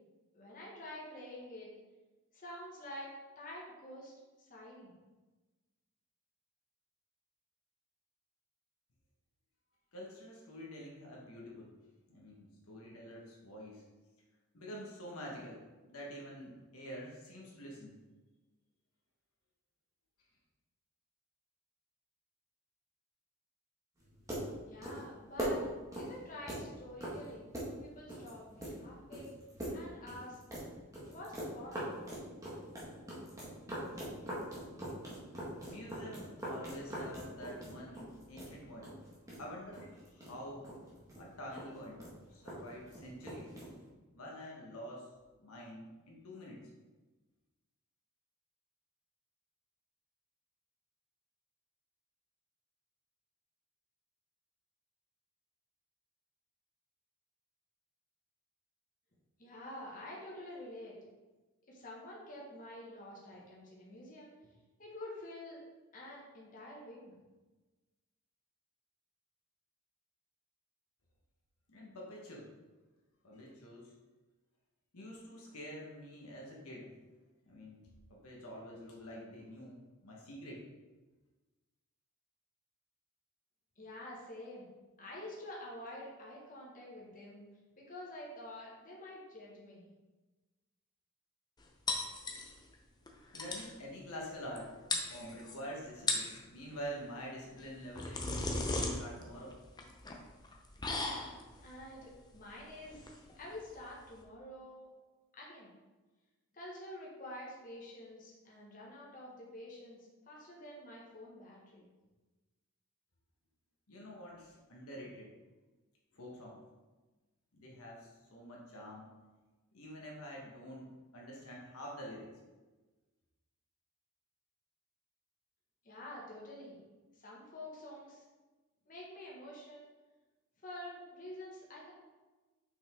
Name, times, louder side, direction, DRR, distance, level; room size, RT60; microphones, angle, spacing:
voice 1, 0.3-1.7 2.3-3.1 3.4-4.1 4.4-4.9 24.7-25.6 26.0-27.5 27.8-29.3 29.7-30.4 31.1-31.9 59.4-61.0 61.7-64.5 64.8-65.6 65.9-67.1 83.8-84.7 85.0-87.4 87.8-89.9 101.6-103.0 103.4-104.9 105.3-105.7 106.5-111.9 125.8-126.8 127.1-128.2 128.8-129.9 130.6-131.9, left 1 dB, 35° left, -4 dB, 1.4 m, -48 dB
voice 2, 9.9-11.7 12.1-13.8 14.5-17.9 35.5-38.9 39.3-40.7 41.2-43.6 44.1-45.1 45.4-46.6 71.7-72.5 73.2-73.9 74.9-77.0 77.4-80.6 93.3-94.7 95.1-98.4 98.7-99.6 113.9-115.3 116.1-116.6 117.5-119.1 119.7-122.3, equal, 75° left, -2 dB, 1.3 m, -47 dB
sound 1, 24.0-43.9, right 1 dB, 15° right, 1.6 m, -43 dB
sound 2, 91.9-92.7 93.1-93.2 93.3-93.7 94.6-94.7 94.9-95.6 95.9-96.4 97.6-104.2, left 2 dB, 20° left, 0.6 m, -37 dB
5.8 x 5.2 x 3.6 m, 1.2 s
head